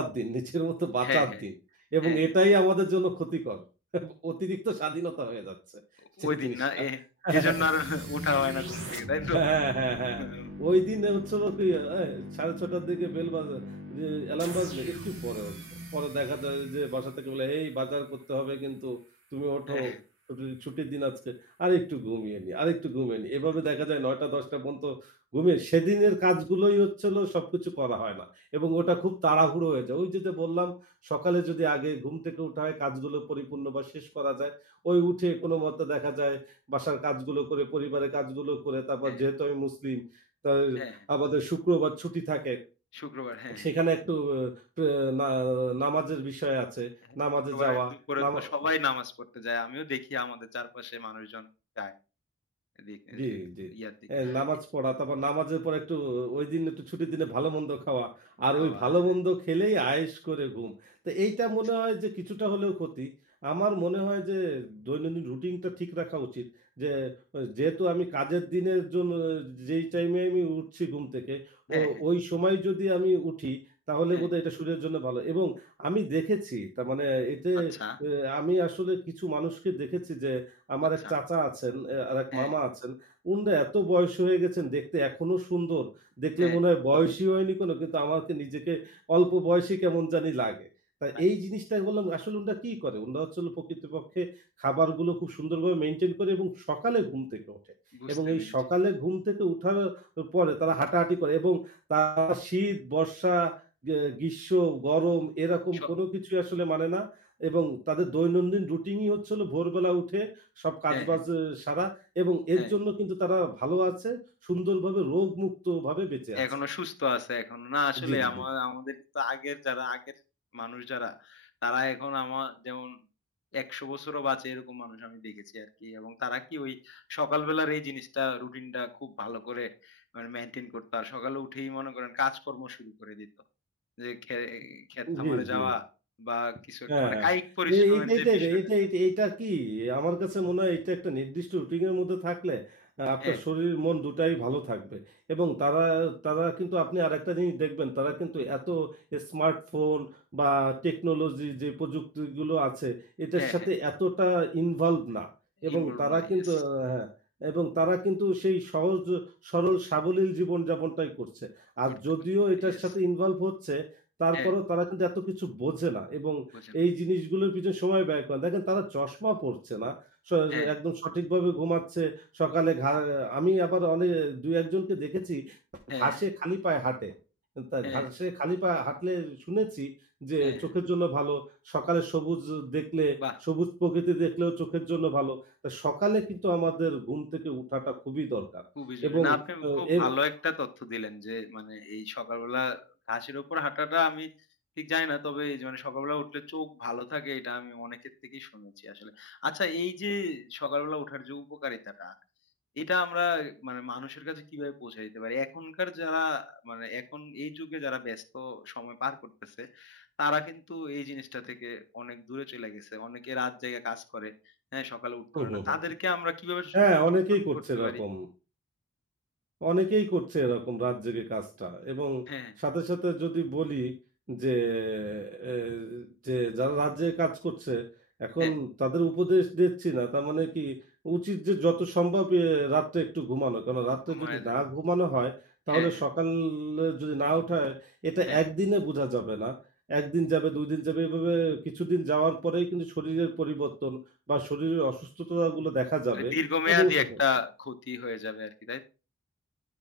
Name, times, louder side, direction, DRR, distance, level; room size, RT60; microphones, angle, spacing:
voice 1, 0.0-1.5 1.9-3.6 4.0-5.6 6.2-6.8 7.2-7.5 9.2-10.3 10.6-13.6 13.9-15.6 15.9-19.0 19.3-19.9 20.3-21.1 21.6-28.3 28.5-30.7 31.0-34.5 34.8-36.4 36.7-40.0 40.4-42.6 43.6-44.5 44.8-46.9 47.2-47.9 48.2-48.4 53.1-53.7 54.1-63.1 63.4-66.4 66.8-71.4 71.7-73.6 73.9-77.7 78.0-80.4 80.7-82.9 83.2-85.9 86.2-90.7 91.0-94.3 94.6-97.6 98.1-99.9 100.2-103.5 103.8-107.1 107.4-111.9 112.2-116.4 118.0-118.2 135.1-135.7 136.9-137.3 137.7-145.0 145.3-150.1 150.3-155.3 155.6-157.1 157.4-161.3 161.8-163.8 164.2-166.4 166.7-169.9 170.3-175.6 175.9-177.1 177.6-179.9 180.2-183.2 183.5-185.4 185.6-188.6 189.0-189.3 189.6-190.1 215.3-215.7 216.7-218.3 219.6-222.2 222.6-223.9 224.3-227.8 228.2-230.8 231.0-235.3 235.7-239.5 239.9-244.0 244.3-246.3 246.7-247.0, right 2 dB, 40° right, 5 dB, 0.6 m, -28 dB
voice 2, 1.0-1.4 2.0-2.2 6.2-7.0 7.3-9.4 10.2-10.5 19.7-20.0 39.1-39.2 40.8-40.9 42.9-43.7 47.5-47.8 48.1-51.5 51.8-51.9 52.8-53.4 53.7-53.9 54.2-54.4 58.6-58.8 71.7-71.9 74.1-74.3 77.7-78.0 81.0-81.1 82.3-82.5 86.4-86.6 97.9-98.5 105.8-105.9 110.9-111.2 112.6-112.7 116.4-120.0 120.5-123.0 123.5-133.3 134.0-135.8 136.2-138.5 143.2-143.4 153.3-153.7 155.7-156.4 161.9-162.0 162.6-162.8 164.3-164.5 170.5-170.7 175.9-176.2 177.8-178.1 180.4-180.7 183.2-183.3 188.8-192.8 193.1-194.3 194.8-198.0 198.3-202.1 202.8-209.3 209.6-214.3 214.7-216.8 217.8-218.0 222.3-222.5 228.4-228.5 234.1-234.6 235.7-236.0 238.3-238.4 246.1-248.9, left 4 dB, 60° left, 10 dB, 0.7 m, -32 dB
sound 1, 7.3-18.2, equal, 70° right, 1.4 m, -40 dB
10.5 x 4.1 x 3.5 m, 0.31 s
head